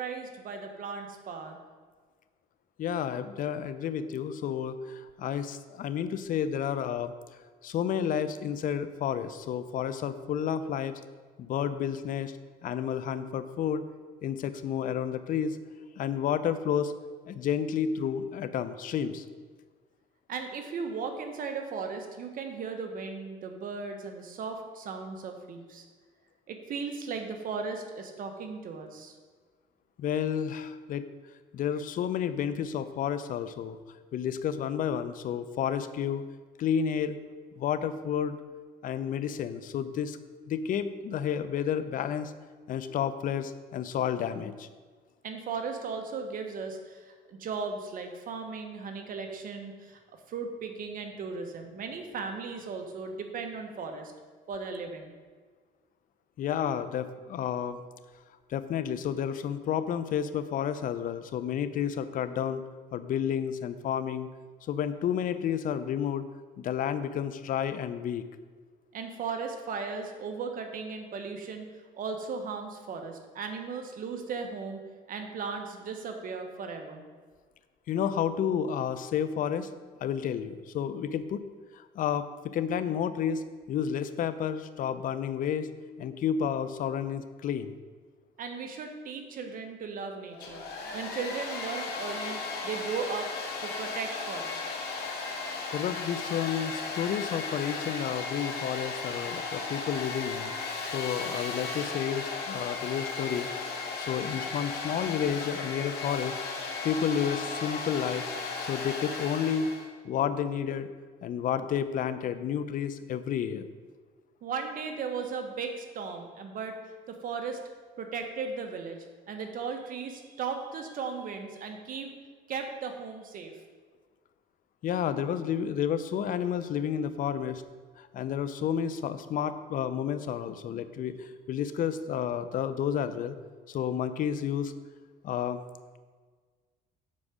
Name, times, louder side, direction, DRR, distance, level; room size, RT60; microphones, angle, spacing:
voice 1, 0.0-1.6 20.3-25.8 26.5-29.1 45.2-50.0 50.3-54.1 54.5-55.1 68.9-74.8 75.1-77.0 88.4-90.6 90.9-93.3 93.6-94.6 114.4-117.6 118.0-122.1 122.5-123.6, right 5 dB, 55° right, 5 dB, 1.2 m, -37 dB
voice 2, 2.8-7.1 7.6-10.9 11.4-12.3 12.6-13.8 14.2-15.6 16.0-16.9 17.3-19.3 30.0-31.0 31.5-33.8 34.1-36.2 36.6-37.2 37.6-38.4 38.8-40.2 40.5-42.3 42.7-44.7 56.4-57.8 58.5-62.6 62.9-64.3 64.7-66.2 66.6-68.3 77.9-79.7 80.0-81.4 81.7-83.4 83.7-85.7 86.0-87.8 95.7-100.5 100.9-106.4 106.8-108.2 108.6-109.7 110.0-110.9 111.2-113.7 124.8-127.6 128.0-133.3 133.7-134.7 135.2-135.6, left 8 dB, 55° left, 12 dB, 0.6 m, -31 dB
Domestic sounds home sounds, 90.3-109.9, left 4 dB, 70° left, 1.6 m, -36 dB
7.6 x 4.8 x 6.2 m, 1.5 s
cardioid pair, 110°, 17 cm